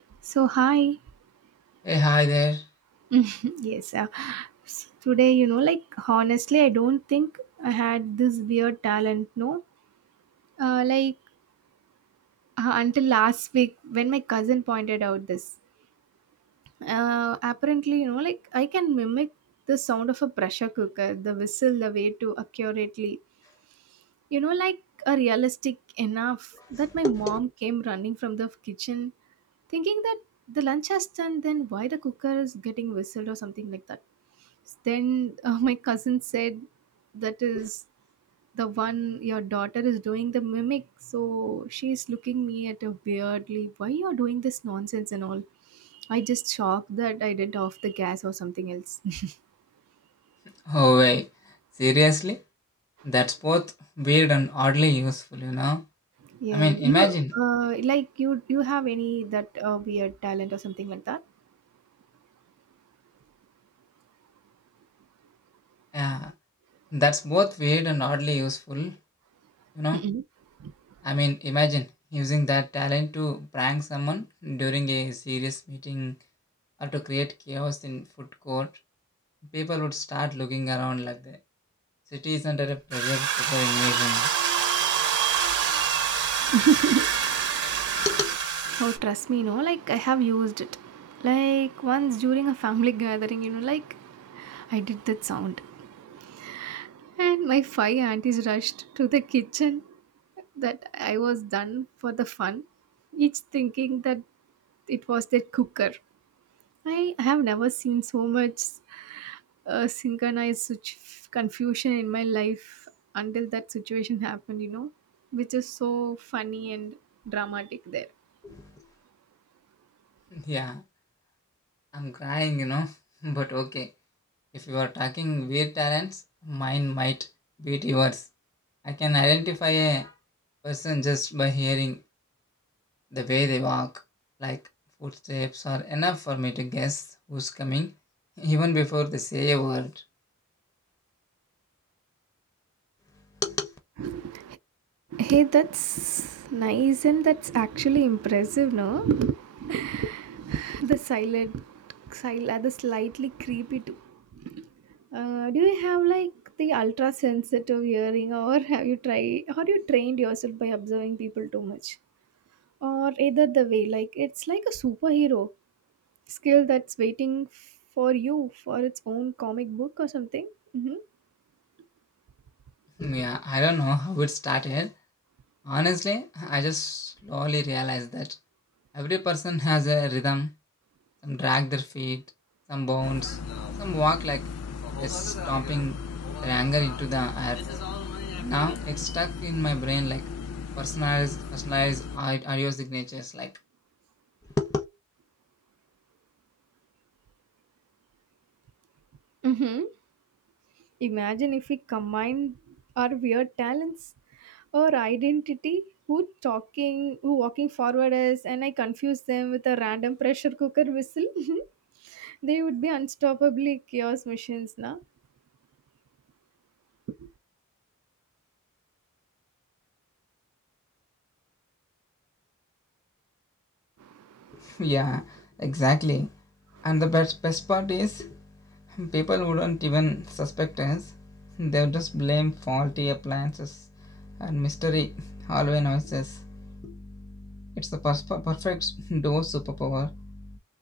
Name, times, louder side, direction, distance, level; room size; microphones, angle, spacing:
voice 1, 0.3-1.0 3.1-7.3 7.6-9.6 10.6-11.1 12.6-15.4 16.8-19.3 19.7-23.2 24.3-29.1 29.7-30.2 30.5-34.0 34.9-36.7 37.1-37.8 38.5-40.8 41.1-45.4 46.1-49.3 56.4-61.2 69.9-70.2 70.6-70.7 86.4-88.1 88.7-99.8 100.6-102.6 103.1-104.2 104.9-106.0 106.8-109.4 109.7-112.8 113.1-114.9 115.3-117.0 117.3-118.1 144.0-144.6 145.1-154.0 154.4-154.6 155.1-156.3 156.6-162.0 162.8-165.5 166.4-167.5 168.0-171.0 199.4-199.9 201.0-202.5 203.0-203.9 204.4-211.6 212.1-215.0 217.2-217.3 224.4-224.5, right 9 dB, 80° right, 0.3 m, -26 dB
voice 2, 1.8-2.7 27.0-27.4 37.5-37.6 50.7-51.5 51.8-52.4 53.0-55.8 56.5-57.3 65.9-66.3 66.9-69.0 69.8-70.0 71.0-76.2 76.8-78.7 79.5-81.4 82.1-84.3 88.0-88.3 118.4-118.6 120.3-120.8 121.9-123.0 123.2-123.9 124.5-127.3 127.6-128.2 128.8-130.1 130.6-132.0 133.1-133.9 134.4-134.6 135.0-137.9 138.4-139.9 143.4-143.7 173.0-174.9 175.7-178.4 178.9-180.5 181.2-182.2 182.7-183.4 183.8-184.4 185.0-186.0 186.4-187.6 188.4-190.2 190.8-193.5 194.6-194.8 224.6-226.3 226.8-228.4 228.9-231.2 231.6-240.6, left 2 dB, 15° left, 0.4 m, -26 dB
sound 1, 82.9-89.0, right 8 dB, 55° right, 0.7 m, -26 dB
sound 2, 183.0-192.2, left 5 dB, 90° left, 0.4 m, -35 dB
3.4 x 2.8 x 2.4 m
head